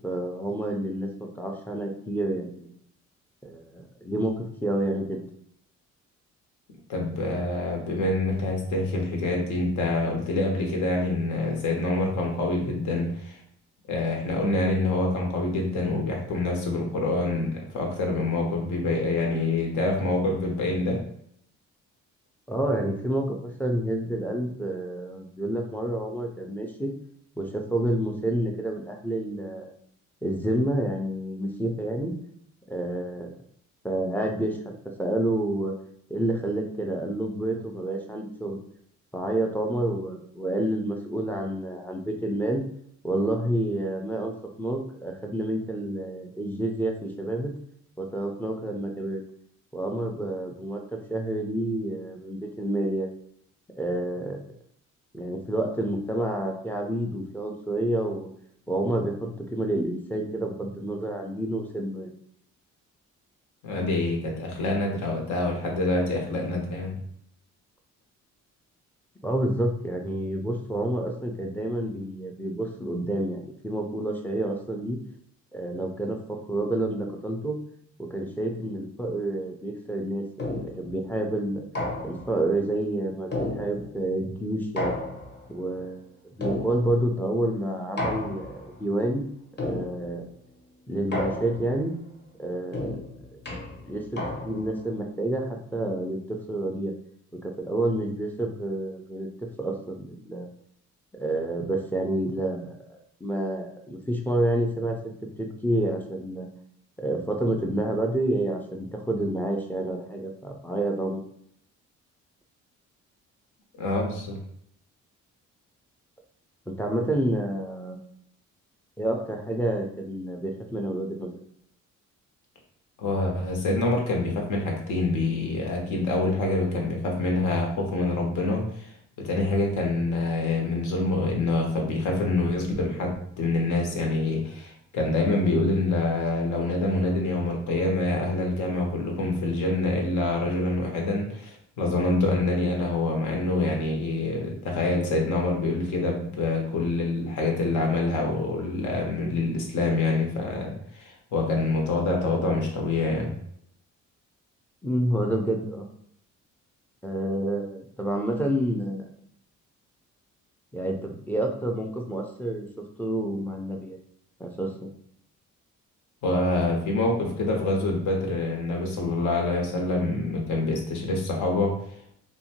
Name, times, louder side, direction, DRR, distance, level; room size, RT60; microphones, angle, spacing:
voice 1, 0.0-2.7 3.4-5.2 22.5-26.9 27.4-29.7 30.2-32.1 32.7-33.3 33.8-34.7 35.0-35.7 36.1-38.6 39.1-42.6 43.0-44.3 44.6-47.5 48.0-49.2 49.7-50.8 51.1-53.1 53.8-54.4 55.1-58.3 58.7-62.1 69.2-75.0 75.5-77.6 78.0-81.6 82.0-85.0 85.5-89.2 89.6-90.2 90.9-92.0 92.4-93.0 93.9-96.9 97.4-99.3 99.6-100.5 101.1-105.1 105.4-106.5 107.0-111.2 116.7-118.0 119.0-121.3 154.8-155.9 157.0-159.1 160.7-162.7 163.0-164.0 164.4-164.9, right 1 dB, 5° left, 1 dB, 0.4 m, -29 dB
voice 2, 6.9-13.3 13.9-21.0 63.6-67.0 113.8-114.4 123.0-128.9 129.2-153.3 166.2-171.8, left 2 dB, 75° left, 1 dB, 0.8 m, -26 dB
sound 1, 80.4-80.9 81.8-82.4 83.3-84.1 84.8-85.6 86.4-87.1 88.0-88.7 89.6-90.2 91.1-91.8 92.7-94.8, left 2 dB, 35° left, 0.8 m, -32 dB
2.6 x 2.2 x 2.8 m, 0.70 s
cardioid pair, 90°, 30 cm